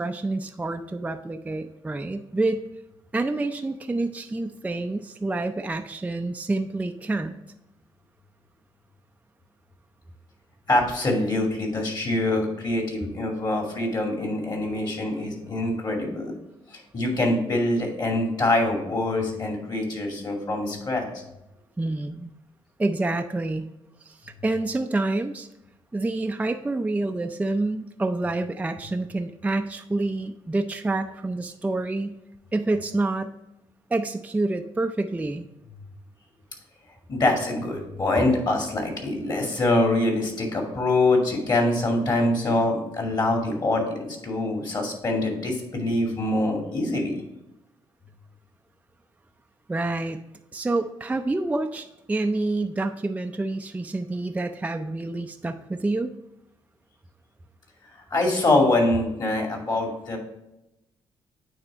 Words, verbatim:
expression is hard to replicate, right? But animation can achieve things live action simply can't. Absolutely, the sheer creative uh, freedom in animation is incredible. You can build entire worlds and creatures uh, from scratch. Hmm. Exactly. And sometimes the hyperrealism of live action can actually detract from the story if it's not executed perfectly. That's a good point. A slightly less uh, realistic approach can sometimes uh, allow the audience to suspend disbelief more easily. Right. So, have you watched any documentaries recently that have really stuck with you? I saw one uh, about the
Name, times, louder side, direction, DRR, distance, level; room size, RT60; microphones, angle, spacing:
voice 1, 0.0-2.6 3.1-7.4 21.8-22.3 22.8-23.7 24.1-25.5 25.9-32.1 32.5-33.3 33.9-35.5 49.7-50.2 50.5-56.1, right 2 dB, 15° right, 6 dB, 0.4 m, -27 dB
voice 2, 10.7-16.4 16.7-21.1 37.1-47.1 58.1-60.2, left 2 dB, 40° left, 1 dB, 2.5 m, -24 dB
9.0 x 3.3 x 4.9 m, 0.90 s
cardioid pair, 70°, 11 cm